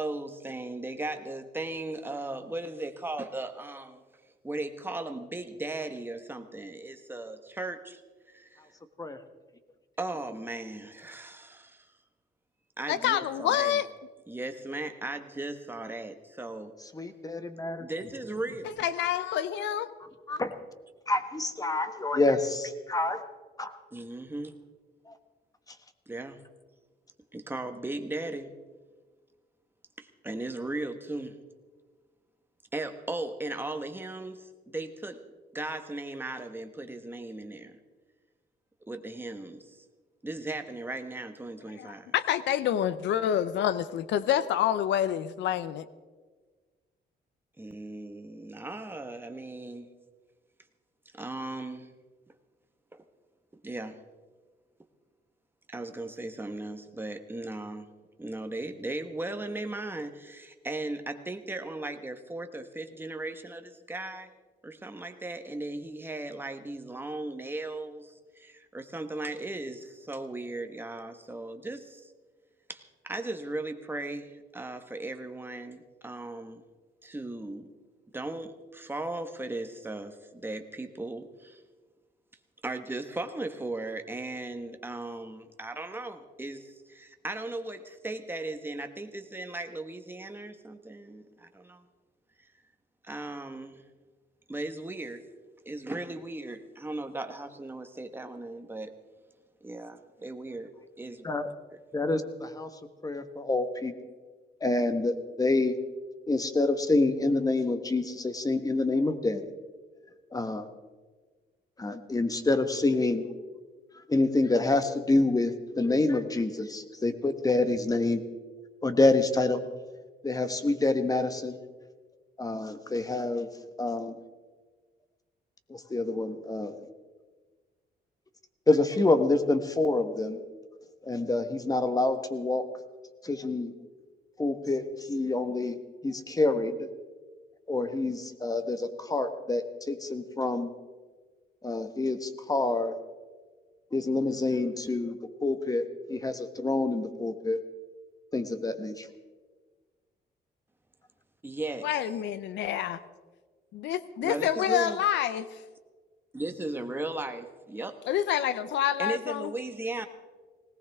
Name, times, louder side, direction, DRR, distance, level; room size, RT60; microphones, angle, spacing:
voice 1, 0.0-4.0 4.4-8.0 8.3-8.6 10.0-11.9 12.8-13.8 14.3-16.7 17.8-18.8 23.9-24.5 26.1-26.4 27.3-28.5 30.0-31.4 32.7-35.2 35.5-37.8 38.9-39.8 40.2-42.1 47.6-49.9 51.1-51.9 52.9-53.0 53.6-54.0 55.7-57.9 58.2-64.3 64.6-72.1 72.7-76.6 77.0-77.7 78.1-81.6 82.6-91.8 93.0-93.8 94.5-95.2 95.6-98.9 99.6-100.7 101.0-101.3 101.7-101.8 151.4-152.1 154.2-155.0 156.3-158.0 159.0-160.1, right 2 dB, 10° right, 6 dB, 1.4 m, -37 dB
voice 2, 12.9-13.9 18.8-19.9 20.3-20.4 41.8-45.8 151.8-153.0 153.7-155.5 158.1-159.5, left 10 dB, 85° left, 15 dB, 0.6 m, -27 dB
voice 3, 16.9-17.8 20.3-20.5 21.1-23.2 23.6-23.7 25.1-25.2 101.2-101.5 101.9-102.7 103.0-103.9 104.6-105.8 106.3-109.4 110.3-110.7 111.8-113.3 113.9-118.2 118.8-119.6 120.2-121.6 122.4-123.5 123.8-124.2 125.7-126.7 128.7-130.4 131.0-132.7 133.2-133.7 134.4-135.8 136.0-136.8 137.7-140.7 141.6-142.9 143.9-147.6 148.3-149.1, left 2 dB, 20° left, 9 dB, 1.3 m, -27 dB
19.5 x 18.0 x 3.6 m, 1.4 s
cardioid pair, 95°, 18 cm